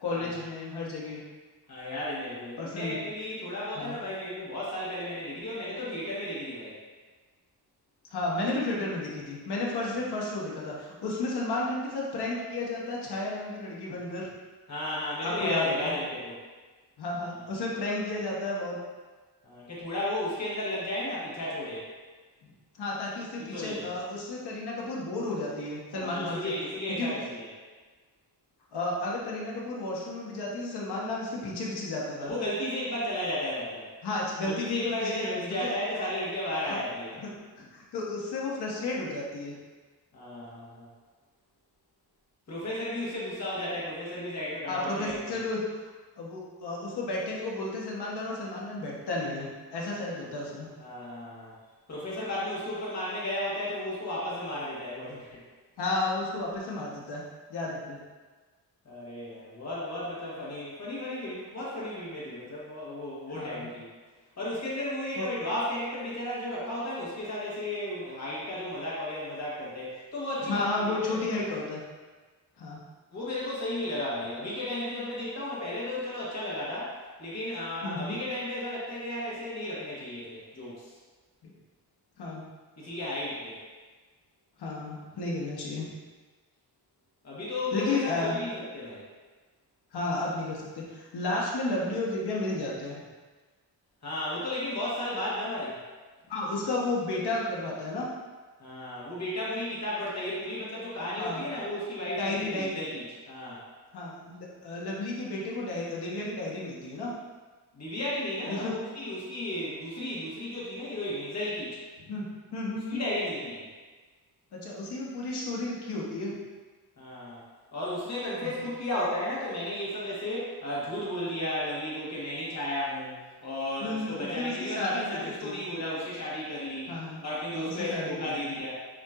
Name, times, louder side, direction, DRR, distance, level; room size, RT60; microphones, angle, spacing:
voice 1, 0.0-1.2 2.6-3.0 3.8-4.0 8.1-14.3 15.2-15.9 17.0-18.8 22.8-26.5 27.0-27.2 28.7-32.3 34.0-35.7 36.7-36.8 37.2-37.3 37.6-39.6 44.7-45.6 46.2-50.7 55.8-57.2 57.5-58.0 63.3-63.7 65.1-65.3 70.4-71.8 72.6-72.8 77.8-78.1 81.4-81.5 82.2-82.4 84.6-85.9 87.7-88.3 89.9-93.0 96.3-98.1 101.2-101.4 102.2-102.8 103.9-107.1 108.5-108.7 112.0-113.0 114.5-116.4 118.4-118.5 123.8-125.6 126.9-127.2 127.5-128.5, left 2 dB, 70° left, -4 dB, 1.1 m, -32 dB
voice 2, 1.7-6.8 14.7-16.4 19.4-21.8 23.4-23.9 25.9-27.5 32.2-33.9 34.4-37.1 40.1-40.9 42.5-45.4 50.2-50.3 50.8-51.5 51.9-55.4 58.8-63.9 64.4-70.7 71.1-71.5 73.1-81.0 82.8-83.6 87.2-89.0 94.0-95.8 98.6-103.6 107.7-111.8 112.9-113.7 117.0-117.4 117.7-126.9 127.2-128.7, left 1 dB, 40° left, -7 dB, 1.4 m, -34 dB
7.2 x 2.9 x 2.4 m, 1.4 s
wide cardioid pair, 175°, 41 cm